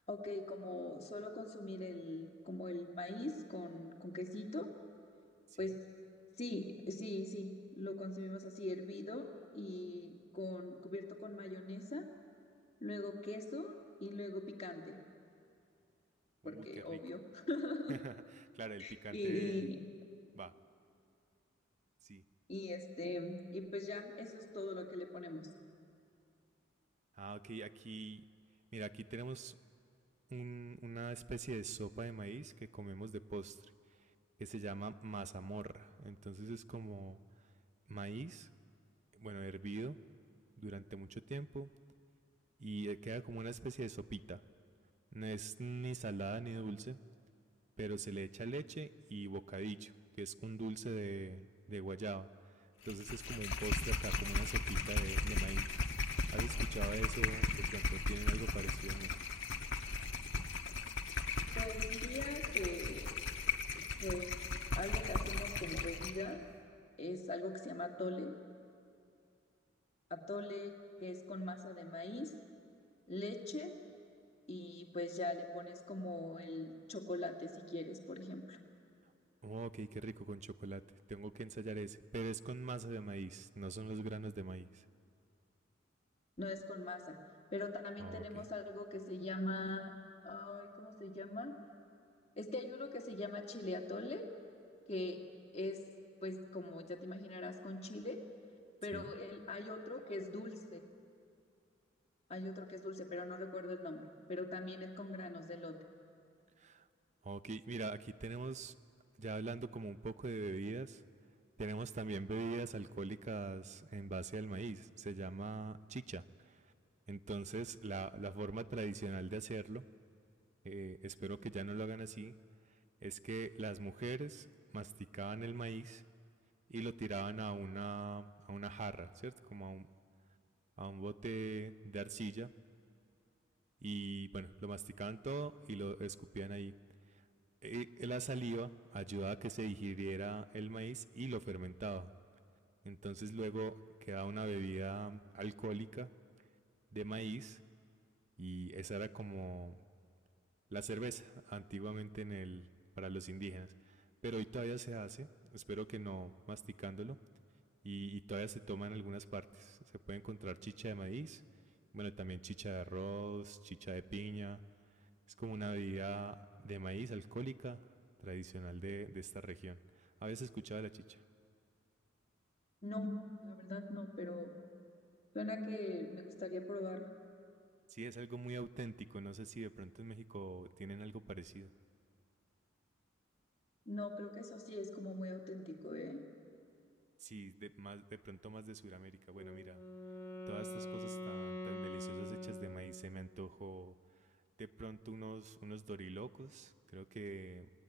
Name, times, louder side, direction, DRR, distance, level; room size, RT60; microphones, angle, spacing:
voice 1, 0.1-4.7 5.6-5.8 6.4-9.3 9.5-12.1 12.8-15.0 16.4-18.0 18.8-19.8 22.5-25.5 61.6-63.1 63.7-64.4 64.7-66.4 67.0-68.3 70.1-70.7 71.0-72.3 73.1-73.7 74.5-78.6 86.4-87.2 87.5-89.9 90.2-91.5 92.4-94.3 94.9-95.2 95.5-95.8 96.2-98.2 98.8-100.8 102.3-105.8 172.8-174.6 175.3-177.1 183.9-186.2, left 2 dB, 35° left, 3 dB, 2.1 m, -42 dB
voice 2, 16.4-17.0 17.9-19.7 20.4-20.5 22.0-22.2 27.1-28.2 28.7-29.5 30.3-33.7 34.4-37.2 37.9-38.5 39.1-40.0 40.6-41.7 42.6-44.4 45.1-47.0 47.8-49.9 50.2-52.3 52.6-55.8 56.3-59.2 79.4-80.8 81.1-84.8 88.0-88.5 98.9-99.1 106.6-106.9 107.2-108.7 109.2-111.0 111.6-116.6 117.1-119.8 120.6-122.3 123.0-126.0 126.7-129.9 130.8-132.5 133.8-136.7 137.6-142.1 142.8-146.1 146.9-147.6 148.4-149.8 150.7-152.7 153.0-157.2 157.8-161.4 161.9-164.6 165.4-167.9 168.2-171.2 177.9-181.7 187.2-189.8 190.5-193.9 194.6-197.7, right 3 dB, 35° right, 14 dB, 0.6 m, -43 dB
sound 1, 52.9-66.2, left 3 dB, 70° left, 1.4 m, -37 dB
Wind instrument woodwind instrument, 189.3-193.3, left 1 dB, 10° left, 3.0 m, -45 dB
27.5 x 19.5 x 9.2 m, 2.4 s
head